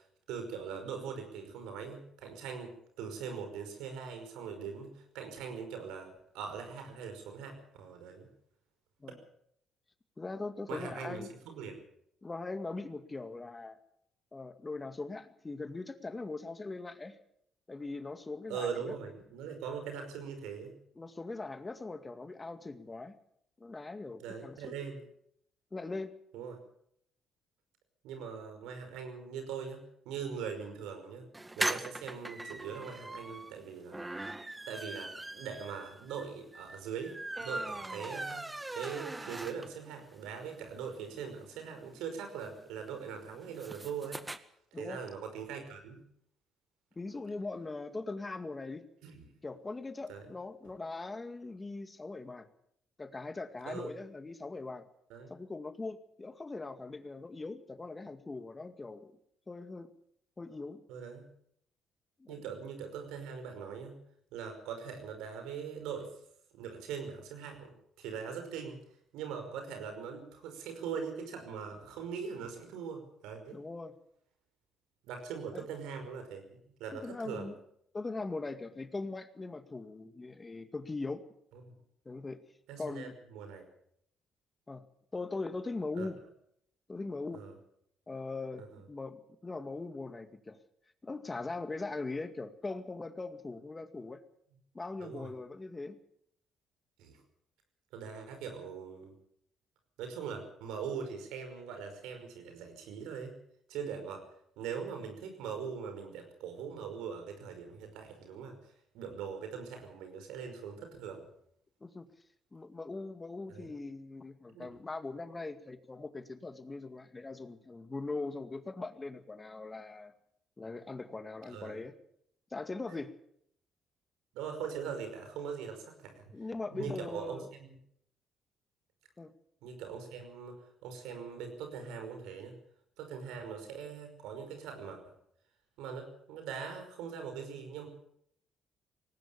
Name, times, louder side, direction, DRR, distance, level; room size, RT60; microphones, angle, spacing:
voice 1, 0.0-8.3 10.7-11.8 18.5-20.8 24.2-25.0 26.3-26.6 28.0-31.3 31.6-34.0 34.7-44.2 44.7-46.0 49.0-49.3 50.1-50.2 53.7-53.9 55.1-55.3 60.9-61.3 62.3-64.0 64.3-66.1 66.5-68.8 69.1-73.6 75.0-77.5 81.5-81.7 82.7-83.6 86.0-86.1 87.3-87.5 88.6-88.8 95.0-95.3 97.0-97.2 97.9-99.1 100.0-103.4 103.7-104.2 104.6-111.3 113.5-113.7 114.5-114.7 121.5-121.8 124.3-126.3 126.7-127.8 129.6-132.6 133.0-135.1 135.8-137.9, right 6 dB, 75° right, 6 dB, 5.4 m, -41 dB
voice 2, 10.2-11.3 12.2-13.8 14.3-17.2 17.7-18.9 21.0-23.1 23.6-24.7 25.7-26.1 44.7-45.0 47.0-48.8 49.4-52.5 53.0-54.9 55.3-59.2 59.5-59.9 60.4-60.8 62.2-62.4 73.5-73.9 75.5-75.6 76.9-77.6 77.9-81.2 82.1-82.4 82.8-83.1 84.7-84.8 85.1-86.2 86.9-87.4 88.1-90.6 91.0-94.2 94.7-96.0 111.8-112.1 112.5-120.1 120.6-121.9 122.5-123.1 126.3-127.5 129.2-129.3, left 3 dB, 25° left, 10 dB, 2.2 m, -41 dB
sound 1, 31.3-39.9 40.3-40.4 40.6-40.7 41.0-44.4, right 2 dB, 15° right, 1.9 m, -40 dB
20.0 x 19.0 x 7.1 m, 0.70 s
hypercardioid pair, 50°, 0 cm